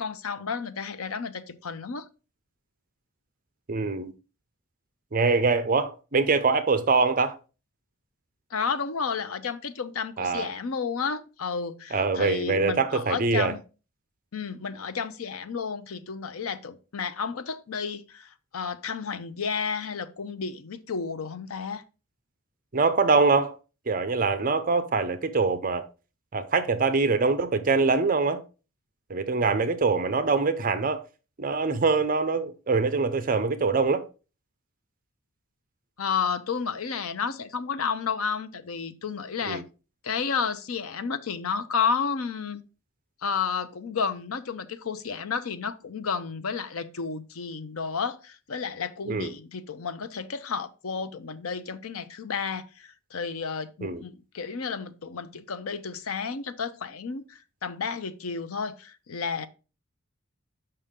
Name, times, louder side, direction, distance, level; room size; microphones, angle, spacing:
voice 1, 0.0-2.1 8.5-13.6 14.3-21.8 36.0-39.6 40.0-42.6 43.2-59.5, left 5 dB, 80° left, 0.7 m, -32 dB
voice 2, 3.7-4.1 5.1-7.3 10.2-10.5 11.9-13.5 22.7-23.6 23.9-25.8 26.3-28.4 29.1-31.0 31.4-34.1 39.5-39.6 49.1-49.3 53.8-54.0, right 4 dB, 40° right, 0.6 m, -24 dB
6.8 x 5.5 x 3.6 m
head